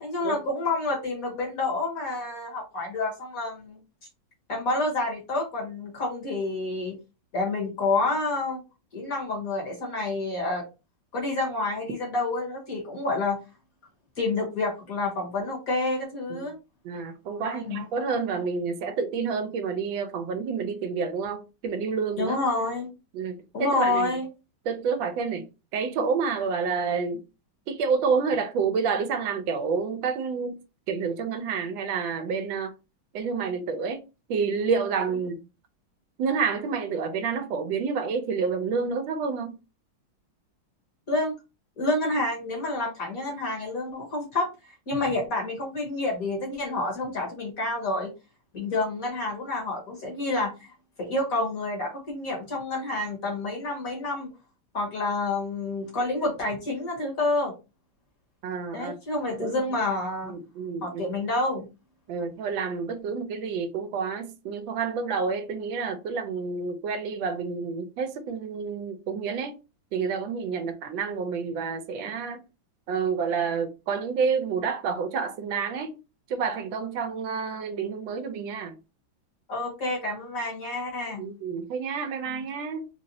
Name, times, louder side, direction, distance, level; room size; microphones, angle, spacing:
voice 1, 0.0-3.8 4.5-7.0 7.3-8.6 8.9-10.6 11.1-13.4 14.2-16.5 17.4-17.8 22.2-22.9 23.5-24.3 41.1-41.3 41.8-44.5 44.9-48.1 48.5-50.7 51.0-54.3 54.7-57.5 58.7-60.3 60.8-61.7 79.5-81.2 82.3-82.5, left 2 dB, 50° left, 1.3 m, -28 dB
voice 2, 16.8-22.4 23.1-24.1 24.7-25.5 25.7-27.2 27.7-30.6 30.9-32.7 33.1-34.0 34.3-35.4 36.2-39.6 58.4-58.9 59.4-59.5 60.2-61.0 62.1-69.5 69.9-72.4 72.9-76.0 76.3-78.8 81.2-82.9, right 5 dB, 80° right, 1.3 m, -29 dB
4.0 x 2.0 x 2.6 m
omnidirectional pair, 2.1 m